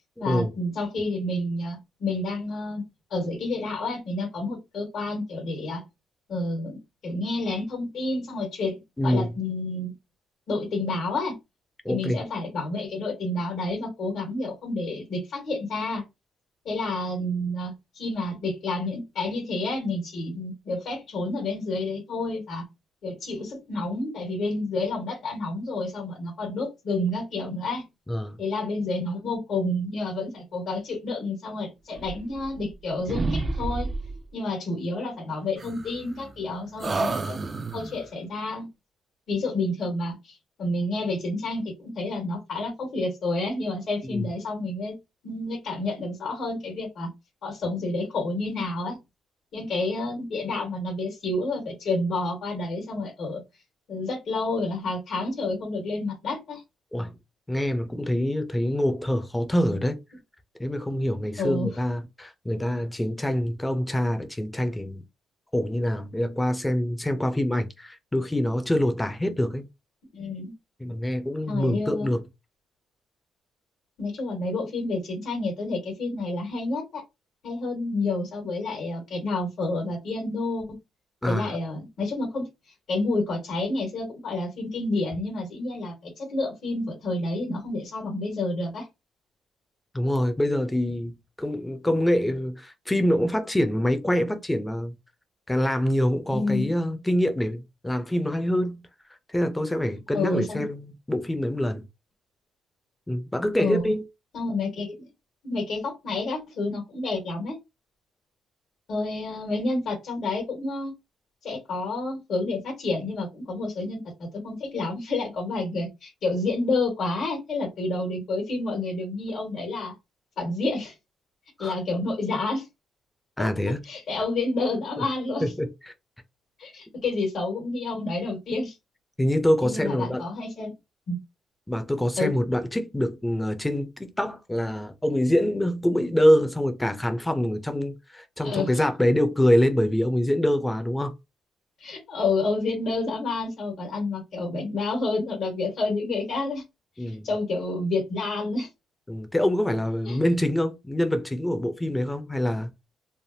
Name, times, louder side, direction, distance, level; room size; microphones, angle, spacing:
voice 1, 0.2-2.8 3.1-5.8 6.3-9.9 10.5-11.3 11.9-16.0 16.6-22.6 23.0-27.8 28.4-33.9 34.3-37.4 37.7-38.7 39.3-45.0 45.2-47.1 47.4-49.0 49.5-53.4 53.9-56.6 61.4-61.7 70.1-70.5 71.5-72.2 74.0-77.0 77.4-80.6 81.3-82.5 82.9-88.9 96.3-96.7 100.1-100.7 103.6-103.9 104.3-105.1 105.4-107.6 108.9-110.9 111.4-119.9 120.4-120.9 121.6-122.7 123.4-123.5 123.8-125.5 126.6-128.7 129.6-130.7 131.1-131.2 132.2-132.3 138.4-138.8 141.8-146.6 147.0-148.7 150.0-150.2, left 2 dB, 65° left, 1.4 m, -29 dB
voice 2, 9.0-9.3 11.8-12.3 28.1-28.4 44.0-44.3 56.9-57.1 57.5-60.0 60.6-65.0 65.5-69.7 70.8-72.2 81.2-81.6 89.9-94.9 95.5-98.8 99.3-101.8 103.1-104.0 121.6-121.8 123.4-123.8 125.0-125.1 125.4-125.7 129.2-130.2 131.7-141.1 147.0-147.3 149.1-152.7, left 1 dB, 10° left, 0.6 m, -25 dB
sound 1, 31.9-32.8 33.1-34.2 35.6-36.4 36.8-38.0, right 3 dB, 35° right, 0.4 m, -30 dB
3.3 x 2.0 x 2.7 m
cardioid pair, 90°, 0 cm